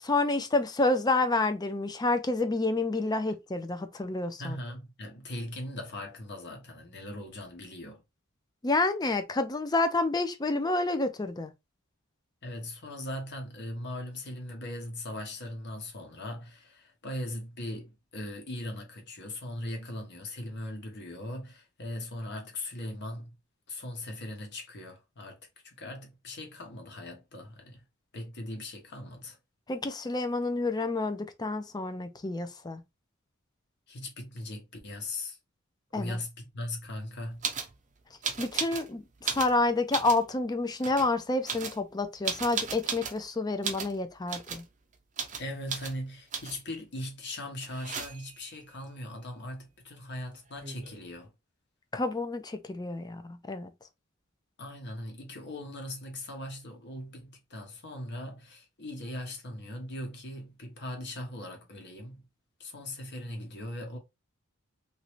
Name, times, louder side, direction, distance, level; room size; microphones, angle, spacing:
voice 1, 0.0-4.5 8.6-11.5 29.7-32.8 35.9-36.2 38.4-44.6 51.9-53.7, left 2 dB, 20° left, 0.4 m, -29 dB
voice 2, 4.4-8.0 12.4-23.3 23.7-25.4 25.6-27.8 28.1-29.4 33.9-35.4 35.9-37.4 45.4-51.3 54.6-62.3 62.6-64.0, left 1 dB, 55° left, 1.0 m, -39 dB
sound 1, 37.4-37.7 38.2-38.9 39.2-40.2 40.8-41.1 41.5-43.2 43.6-44.0 44.3-44.7 45.2-45.4 45.7-45.9 46.3-46.7 47.6-48.4 50.2-50.3 50.4-51.1, right 6 dB, 35° right, 0.6 m, -35 dB
3.0 x 2.6 x 3.0 m
head